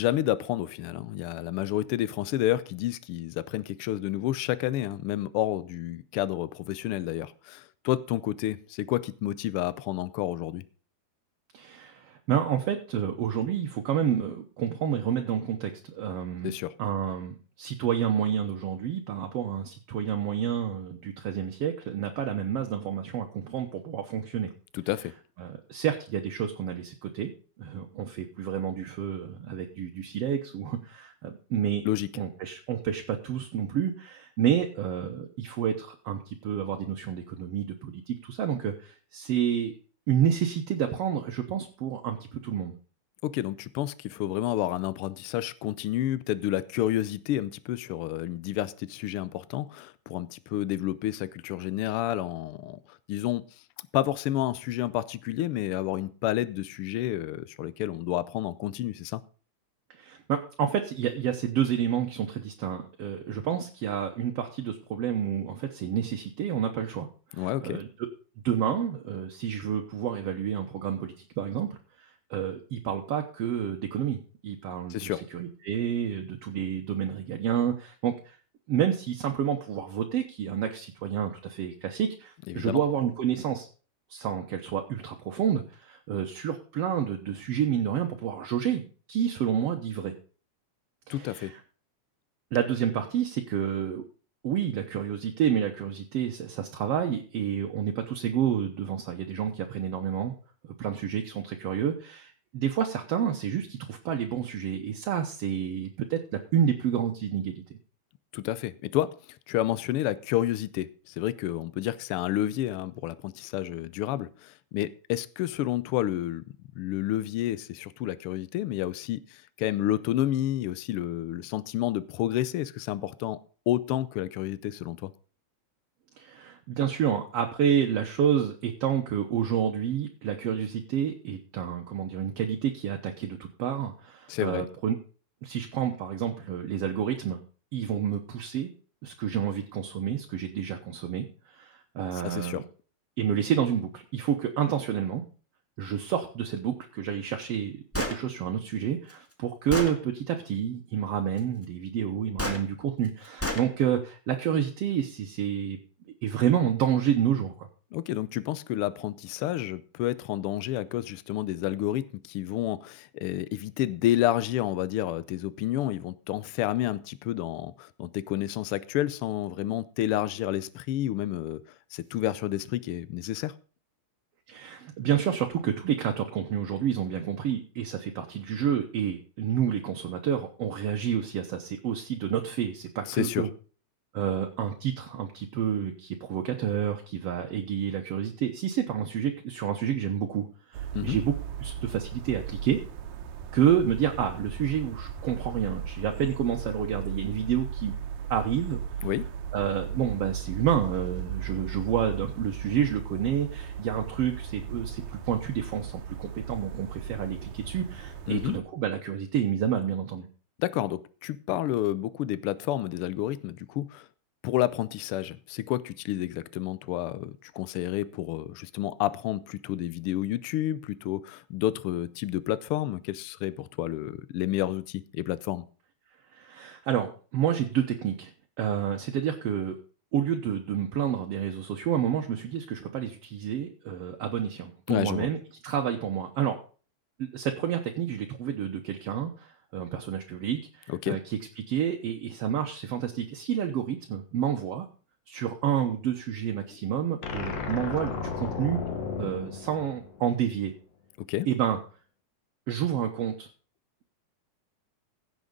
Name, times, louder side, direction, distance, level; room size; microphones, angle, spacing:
voice 1, 0.0-10.6 16.4-16.7 24.7-25.1 31.8-32.1 43.2-52.8 53.1-53.4 53.9-59.2 67.4-67.8 74.9-75.2 82.5-82.8 91.1-91.5 108.3-109.1 109.5-116.4 116.8-123.4 123.7-125.1 134.3-134.6 142.1-142.6 157.9-171.6 171.9-173.5 183.1-183.5 190.9-191.2 199.0-199.3 208.3-208.6 210.6-214.0 214.4-225.6 234.9-235.3 240.9-241.2 251.3-251.5, left 14 dB, 90° left, 1.2 m, -30 dB
voice 2, 11.5-16.5 16.8-24.5 25.4-27.3 27.6-31.9 32.2-39.8 40.1-42.8 60.0-67.1 67.3-68.1 68.4-78.4 78.7-83.7 84.1-88.8 89.1-90.2 91.1-91.6 92.5-94.0 94.4-100.3 100.8-107.8 126.2-135.0 135.4-137.4 137.7-138.7 139.0-142.6 143.2-145.2 145.8-155.8 156.2-157.7 174.5-183.5 184.1-191.4 191.6-192.8 193.5-198.0 198.3-199.1 199.5-210.3 226.3-228.3 228.6-229.8 230.1-235.4 235.6-236.6 237.2-244.9 245.3-248.8 249.2-250.7 251.5-251.8 252.7-253.5, right 9 dB, 65° right, 1.9 m, -29 dB
Gunshot gunfire, 147.9-148.2 149.1-149.2 149.7-150.0 152.4-152.6 153.4-153.7, left 1 dB, 5° left, 1.1 m, -30 dB
sound 1, 190.7-208.6, right 9 dB, 85° right, 2.4 m, -37 dB
sound 2, 247.2-250.6, left 6 dB, 60° left, 2.5 m, -34 dB
16.0 x 6.3 x 5.2 m
omnidirectional pair, 3.3 m